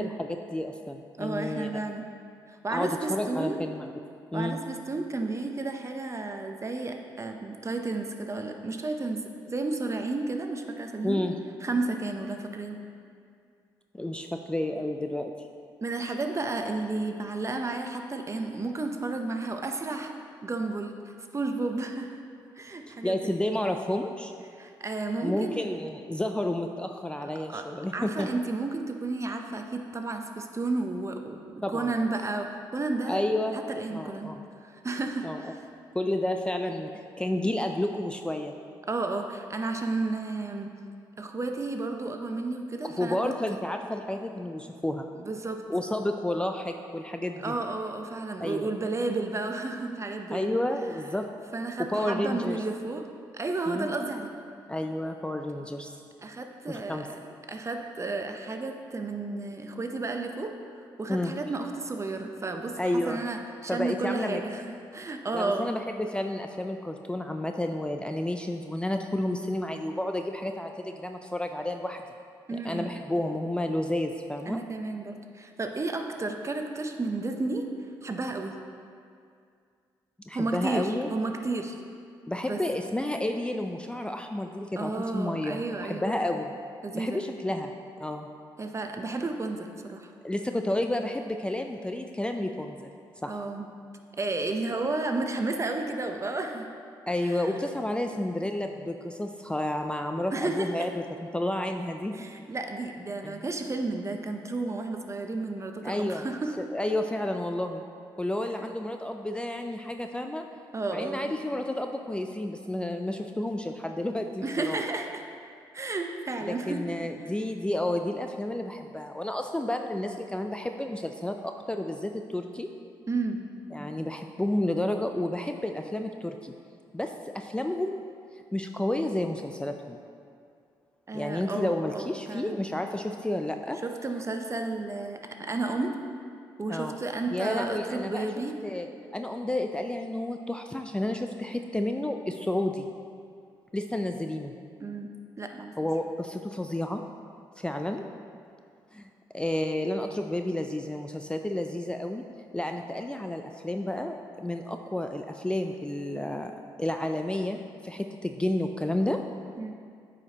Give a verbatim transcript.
الحاجات دي أصلًا، آه إحنا يعني فعلًا، وعلى أقعد أتفرّج على سبيستون فيلم على اليوتيوب. وعلى إمم. سبيستون كان بييجي كده حاجة زي آمم Titans كده والّا مش Titans زي مصارعين كده مش فاكرة أساميهم، إمم. خمسة كانوا لو فاكرين. مش فاكراه أوي دلوقتي. من الحاجات بقى اللي معلّقة معايا حتى الآن وممكن أتفرّج معاها وأسرح Gumball، SpongeBob الحاجات لأ دي. تصدّقي ما أعرفهمش، آآ ممكن ممكن ظهروا متأخّر عليَّ أ شوية. عارفة أنتِ ممكن تكوني عارفة أكيد طبعًا سبيستون و طبعًا. وConan بقى، Conan ده أيوه، حتى الآن آه، Conan. آه. آه، آه، كل ده فعلًا كان جيل قبلكم بشوية. آه، آه، أنا عشان إخواتي برضه أكبر منّي وكده فأنا كبار، كنت فأنتِ عارفة الحاجات اللي كانوا بيشوفوها، بالضبط. وسابق ولاحق والحاجات آه، دي. آه، آه فعلًا و أيوه. والبلابل بقى والحاجات ديّة. أيوه بالضبط، فأنا خدت وPower حبّة من Rangers. اللي فوق أيوه هو ده اللي إمم. قصدي عليه. أيوه Power Rangers أخدت الخمسة. أخدت حاجات من إخواتي بقى اللي فوق، وخدت إمم. حاجات من أختي الصغيّرة، فبُصّي حاسة إن أيوه، أنا شاملة فبقيتِ كل عاملة حاجة. mix. لأ آه، بس أنا آه. باحب فعلًا أفلام الكرتون عامةً والanimations وإن أنا أدخلهم السينما عادي، وباقعد أجيب حاجات على تليجرام أتفرّج عليها لوحدي، إمم، يعني أنا إمم. باحبهم وهُم لُذاذ أنا فاهمة؟ كمان برضه. طَب إيه أكتر character من Disney حاباها أوي؟ هُم أحبها كتير، أوي. هُم كتير، باحب بس اسمها Ariel أم شعر أحمر دي اللي كانت على طول في آه، المَيّة، أيوه، أيوه، باحبها أوي، باحب لذيذة. شكلها، آه. هي فعلًا باحب Rapunzel بصراحة. لسه كنت هاقول لِك بقى باحب كلام طريقة كلام Rapunzel صح. آه، آآ اللي هو متحمّسة أوي كده وآه. أيوه، وبتصعب عليَّ سندريلا بقصصها مع مرات أبوها يعني اللي كانت مطلّعة عينها دي. لأ دي ده ده ما كانش فيلم ده كان تروما وإحنا صغيّرين من مراتات الأب. أيوه، س أيوه فعلًا والله، واللي هو اللي عنده مرات أب ده يعني حاجة فاهمة، آه، مع إن عادي آه. في مراتات أب كويسين، بس ما ما شُفتهمش لحد دلوقتي بصراحة. فعلًا. لكن دي دي آه، دي الأفلام اللي باحبها، وأنا أصلًا بقى من الناس اللي كمان باحب المسلسلات أكتر وبالذات التركي، إمم. يعني باحبهم لدرجة وباحب الأفلام التركي، بس أفلامهم مش قوية زي مسلسلاتهم. يعني آآ أنتِ لو ما آه، آه لكيش فيه فعلًا. مش عارفة شُفتِ والّا لأ؟ شُفت مسلسل أنا أم، وشُفت آه، أنت يا لهوي! أنا بقى أطرق شُفت بيه. أنا أم ده اتقال لي عليه إن هو تحفة، عشان أنا شُفت حتّة منّه السعودي، لسه منزّلينه. إمم، لأ ما هو أعرفوش. قصته فظيعة فعلًا. آآ لن أترك بابي لذيذ، من المسلسلات اللذيذة أوي. لأ أنا اتقال لي على الأفلام بقى من أقوى الأفلام ال العالمية في حتّة الجِن والكلام ده إمم.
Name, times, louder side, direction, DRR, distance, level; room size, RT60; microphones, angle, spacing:
voice 1, 0.0-1.7 2.7-3.9 4.3-4.6 11.0-11.3 13.9-15.3 23.0-24.3 25.2-28.3 31.6-31.9 33.1-33.6 33.9-34.4 35.2-35.5 35.9-36.9 37.2-38.5 42.8-45.1 45.7-47.5 48.4-48.7 50.3-51.3 51.8-52.6 53.7-53.9 54.7-55.9 56.7-57.1 61.1-61.3 62.8-63.2 63.7-64.4 65.3-72.0 72.5-74.6 80.3-81.1 82.3-86.5 86.9-87.7 88.0-88.3 90.2-92.9 93.2-93.4 97.1-101.1 101.3-102.1 103.2-103.4 105.8-106.2 106.6-107.8 108.2-110.5 110.9-114.8 116.5-122.7 123.7-126.5 126.9-128.0 128.5-130.0 131.1-133.8 136.7-137.0 137.3-138.3 138.6-142.9 143.7-144.5 145.8-147.0 147.6-148.0 148.9-152.2 152.5-156.5 156.8-159.2, left 1 dB, 10° left, 4 dB, 0.4 m, -31 dB
voice 2, 1.2-2.1 2.5-3.6 4.3-9.2 9.5-11.2 11.6-12.8 15.8-20.1 20.4-22.2 22.6-23.3 24.6-25.6 27.2-27.7 27.9-33.2 33.5-34.3 34.6-35.6 38.9-40.7 41.2-43.3 45.2-45.6 47.4-50.5 51.5-53.0 53.3-54.3 56.2-60.5 61.0-64.6 64.9-65.7 72.5-72.9 74.5-77.7 78.0-78.6 80.3-81.7 82.5-82.6 84.8-86.1 86.8-87.2 88.6-90.1 93.3-93.7 94.2-96.7 97.2-97.5 100.3-100.9 102.1-106.5 110.7-111.3 114.4-115.2 115.7-116.8 123.1-123.4 131.1-132.6 133.8-135.9 136.6-138.6 144.8-145.1 145.4-145.7 159.6-159.7, right 3 dB, 30° right, 4 dB, 0.7 m, -32 dB
9.0 x 5.0 x 2.9 m, 2.3 s
supercardioid pair, 55°, 9 cm